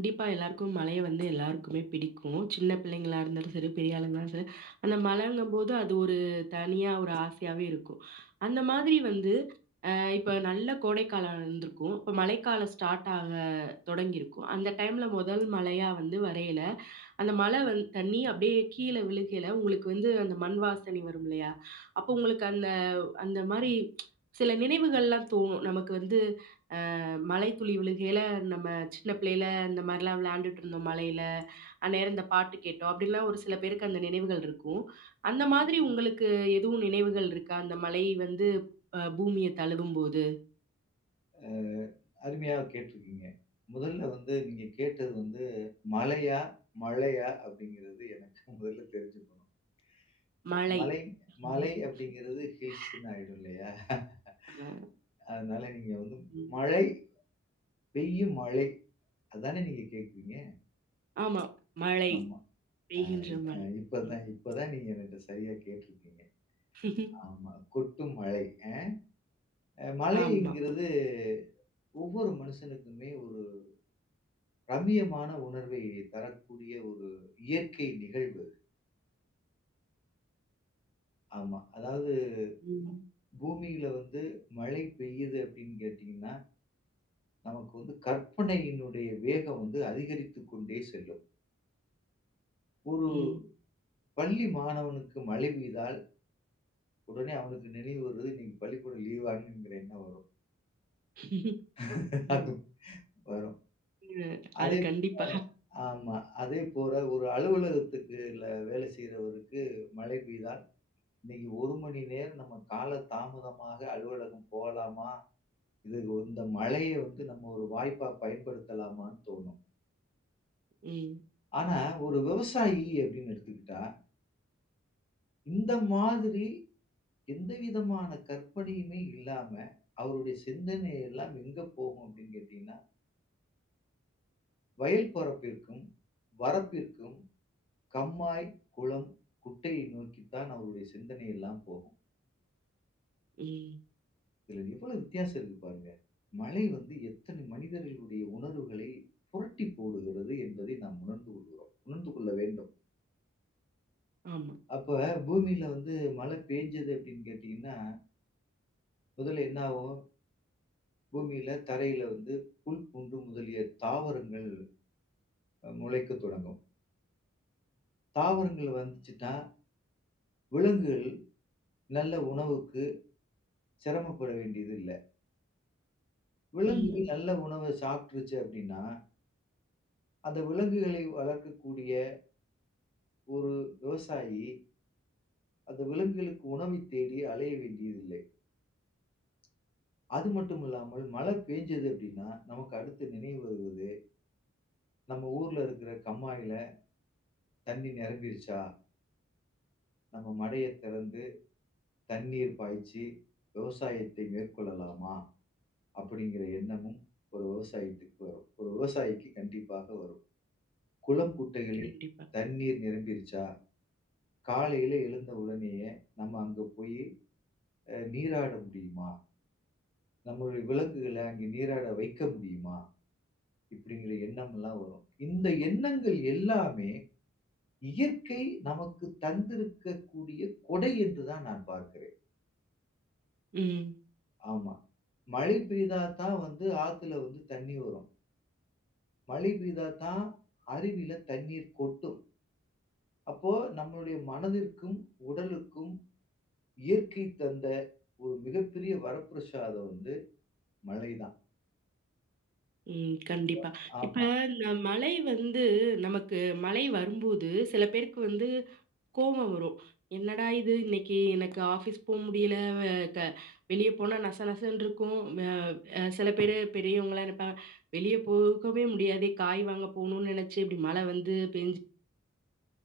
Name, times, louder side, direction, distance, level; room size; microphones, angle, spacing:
voice 1, 0.0-9.5 9.8-23.9 24.3-38.6 38.9-40.4 50.5-50.9 51.4-51.7 52.7-53.0 54.5-54.8 56.3-56.6 61.2-61.5 61.8-62.2 62.9-63.7 66.8-67.1 70.1-70.5 82.6-83.0 93.1-93.4 101.2-101.5 102.3-102.5 104.0-105.4 120.8-121.2 143.4-143.8 154.2-154.5 176.7-177.0 211.8-211.9 233.5-234.0 252.9-253.9 254.1-258.6 259.1-271.8, right 4 dB, 45° right, 0.3 m, -31 dB
voice 2, 41.3-43.3 43.7-49.2 50.7-51.1 51.4-54.0 54.4-54.7 55.3-57.0 57.9-58.7 59.3-60.6 62.1-62.4 63.0-65.8 66.0-66.2 67.2-69.0 69.8-71.5 71.9-73.6 74.7-78.5 81.3-82.5 83.3-86.4 87.4-91.1 92.8-93.5 94.2-96.0 97.1-100.2 101.8-103.0 103.3-103.5 104.5-104.8 105.1-105.4 105.7-110.6 111.2-115.2 115.8-119.5 121.5-124.0 125.5-126.6 127.3-129.7 130.0-132.8 134.8-135.9 136.3-137.2 137.9-139.1 139.4-141.8 144.5-145.9 146.3-149.0 149.3-151.6 151.9-152.7 154.7-158.0 159.2-160.0 161.1-164.7 165.6-166.5 168.1-169.5 170.5-171.2 171.9-173.0 173.8-175.0 176.5-179.0 180.2-182.2 183.3-184.6 185.7-188.2 190.1-194.0 195.1-196.8 197.7-198.7 200.1-201.4 202.1-203.2 203.5-205.2 205.9-207.0 207.3-207.9 208.2-210.2 211.0-211.9 212.3-213.5 214.4-217.1 217.9-219.2 220.3-222.9 223.9-227.0 227.8-232.1 234.4-234.8 235.3-238.0 239.3-240.4 240.7-242.2 243.3-246.0 246.8-247.9 248.2-250.2 250.8-251.3 253.5-254.3, left 2 dB, 25° left, 0.4 m, -35 dB
2.8 x 2.5 x 2.3 m
head